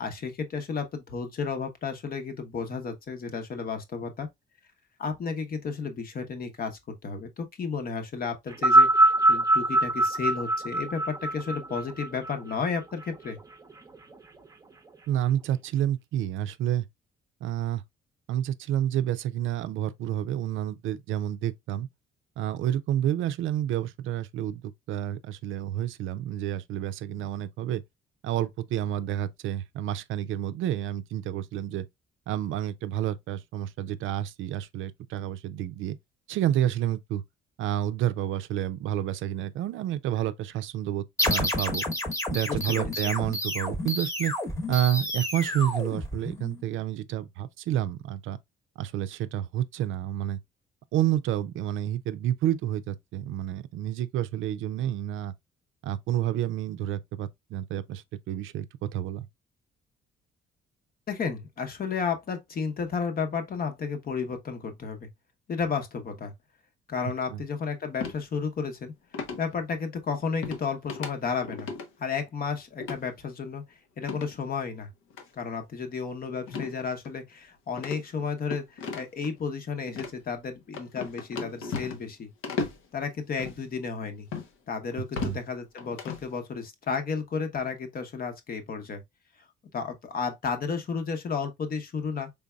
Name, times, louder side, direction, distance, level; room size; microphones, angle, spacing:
voice 1, 0.0-4.3 5.0-13.4 42.5-43.1 61.1-65.1 65.5-66.3 66.9-68.9 69.4-71.7 72.0-73.6 74.0-74.9 75.3-82.3 82.9-84.3 84.7-89.0 89.7-92.3, left 5 dB, 50° left, 0.9 m, -32 dB
sound 1, 8.5-13.0 13.9-14.0, right 1 dB, 15° right, 0.6 m, -22 dB
voice 2, 15.1-16.9 17.4-17.8 18.3-21.9 22.4-27.8 28.2-31.9 32.3-36.0 36.3-37.2 37.6-41.8 42.3-44.3 44.7-48.4 48.8-50.4 50.9-55.3 55.8-59.3 67.3-67.4 85.2-85.4, right 12 dB, 80° right, 0.4 m, -29 dB
sound 2, 41.2-46.6, left 1 dB, 15° left, 1.0 m, -30 dB
sound 3, 68.0-68.2 69.1-69.4 70.4-70.6 70.9-71.1 71.4-71.9 72.8-73.0 74.0-74.3 75.1-75.2 76.5-76.8 77.0-77.1 77.7-79.3 79.9-80.1 80.7-82.1 82.4-82.8 83.3-83.6 84.3-84.5 84.9-85.4 85.8-86.3, left 4 dB, 90° left, 0.8 m, -35 dB
3.9 x 3.5 x 2.2 m
cardioid pair, 90°, 20 cm